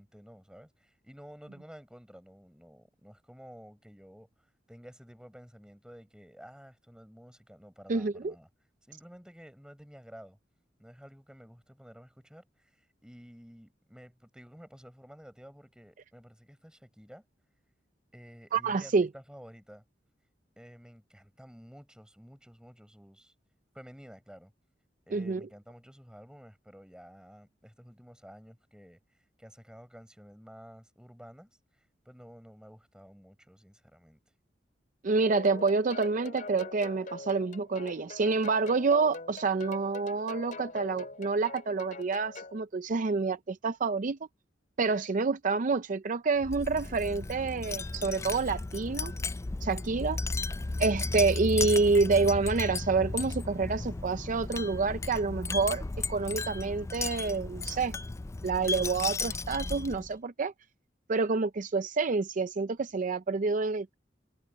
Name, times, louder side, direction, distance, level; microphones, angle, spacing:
voice 1, 0.0-4.3 4.7-8.5 8.9-10.4 10.8-17.2 18.1-19.8 20.6-23.3 23.7-24.5 25.1-29.0 29.4-31.5 32.1-34.2, equal, 5° right, 5.3 m, -52 dB
voice 2, 7.9-8.3 18.5-19.1 25.1-25.5 35.0-44.2 44.8-49.1 49.6-50.2 50.8-55.8 56.1-58.0 58.4-60.5 61.1-64.0, right 4 dB, 45° right, 0.5 m, -28 dB
sound 1, 35.2-42.6, left 3 dB, 45° left, 3.0 m, -43 dB
Wind chime, 46.4-60.1, left 3 dB, 15° left, 0.3 m, -35 dB
head